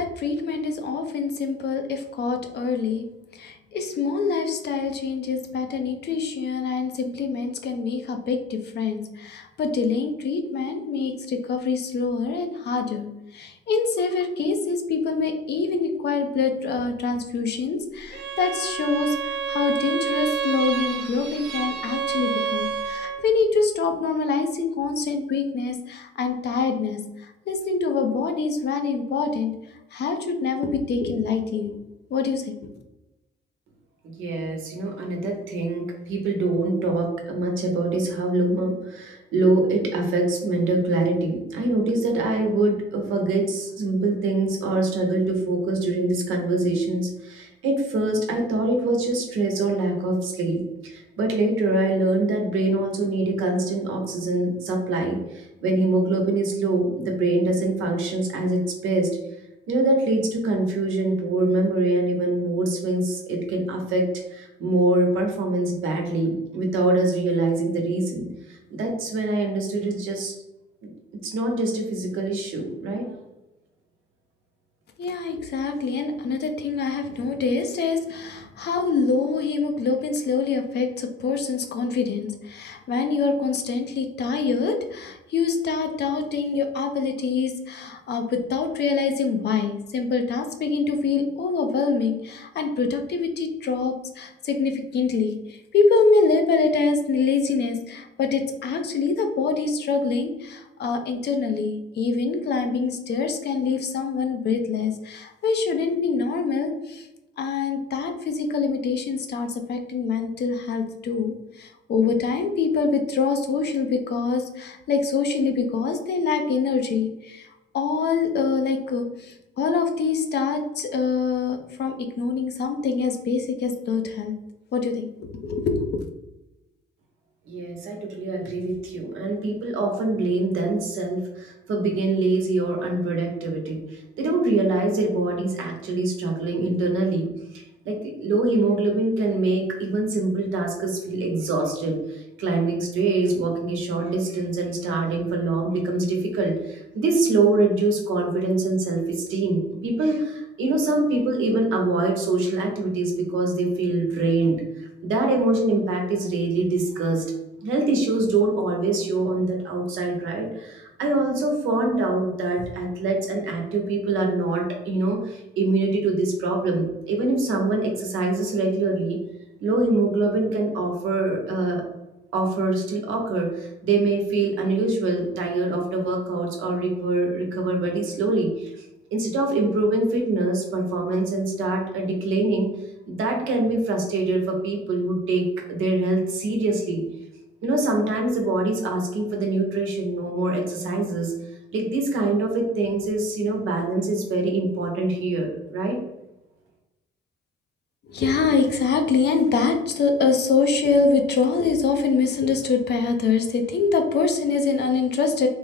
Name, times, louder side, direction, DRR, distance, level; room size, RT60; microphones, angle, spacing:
voice 1, 0.0-3.1 3.3-13.1 13.3-29.5 29.9-31.7 32.1-32.5 75.0-107.1 107.4-117.5 117.7-124.3 124.7-125.1 125.4-126.0 198.1-205.5, left 5 dB, 55° left, 6 dB, 0.6 m, -25 dB
Bowed string instrument, 18.1-23.3, right 7 dB, 60° right, 0.5 m, -29 dB
voice 2, 34.0-59.1 59.7-70.3 70.8-70.9 71.2-73.1 127.5-137.3 137.5-157.3 157.6-169.2 169.6-171.8 172.3-178.8 179.1-182.7 183.1-187.0 187.6-191.3 191.7-196.0, right 2 dB, 80° right, 2 dB, 0.9 m, -24 dB
3.4 x 2.1 x 3.4 m, 0.94 s
cardioid pair, 90°, 20 cm